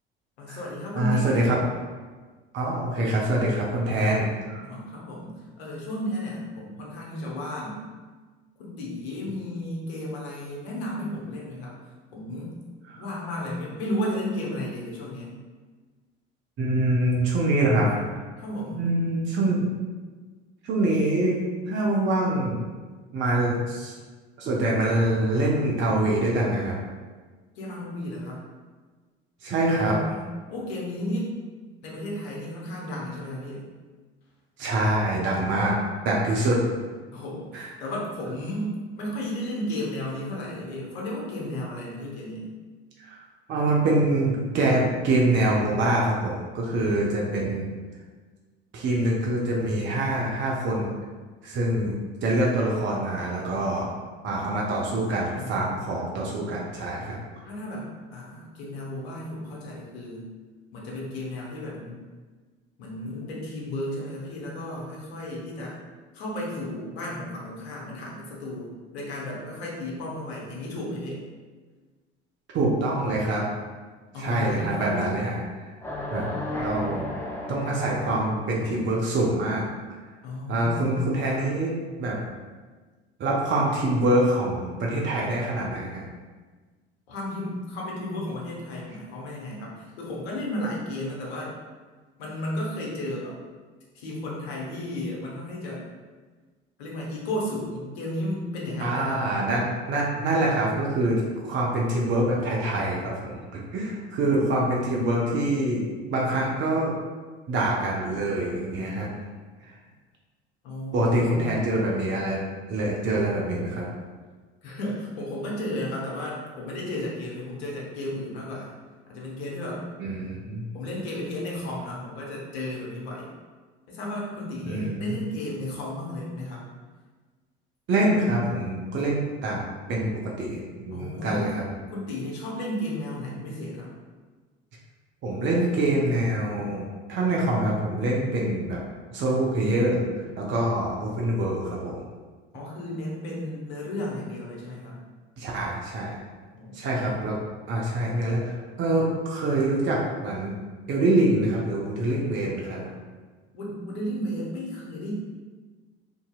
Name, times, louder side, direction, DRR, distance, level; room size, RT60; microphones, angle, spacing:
voice 1, 0.4-1.5 4.6-7.8 8.6-11.7 12.1-12.5 13.0-15.4 18.4-18.8 27.6-28.4 29.6-31.4 31.8-33.7 37.1-42.5 55.1-55.9 57.4-60.3 60.7-62.0 62.8-65.8 66.1-71.2 74.1-75.1 80.2-81.0 87.1-91.5 92.2-93.4 93.9-95.9 96.8-99.4 110.6-111.5 114.6-118.7 119.1-119.8 120.7-123.3 123.9-126.7 130.9-131.6 131.9-134.0 142.5-145.0 146.5-147.1 153.5-155.1, left 1 dB, 70° left, -3 dB, 0.8 m, -33 dB
voice 2, 0.9-1.6 2.5-4.6 12.9-13.0 16.6-18.1 18.7-19.7 20.6-21.4 21.7-22.6 23.1-24.0 24.4-26.7 29.4-30.0 34.6-35.8 36.0-36.6 37.5-37.7 43.0-43.2 43.5-47.7 48.7-50.9 51.4-52.0 52.2-53.9 54.2-57.2 72.5-73.5 74.2-75.7 76.1-76.3 76.6-77.1 77.5-79.7 80.5-81.7 82.0-82.3 83.2-86.0 98.8-105.8 106.1-107.0 107.5-109.2 110.9-112.4 112.7-113.9 120.0-120.6 124.7-125.2 127.9-131.6 135.2-138.8 139.1-140.1 140.4-141.9 145.4-146.2 146.7-147.4 147.7-150.5 150.9-152.9, right 1 dB, 35° right, -3 dB, 0.6 m, -25 dB
Bending Metal, 75.8-78.7, left 1 dB, 10° left, 0.4 m, -33 dB
2.7 x 2.7 x 2.3 m, 1.4 s
figure-of-eight pair, 60°, 33 cm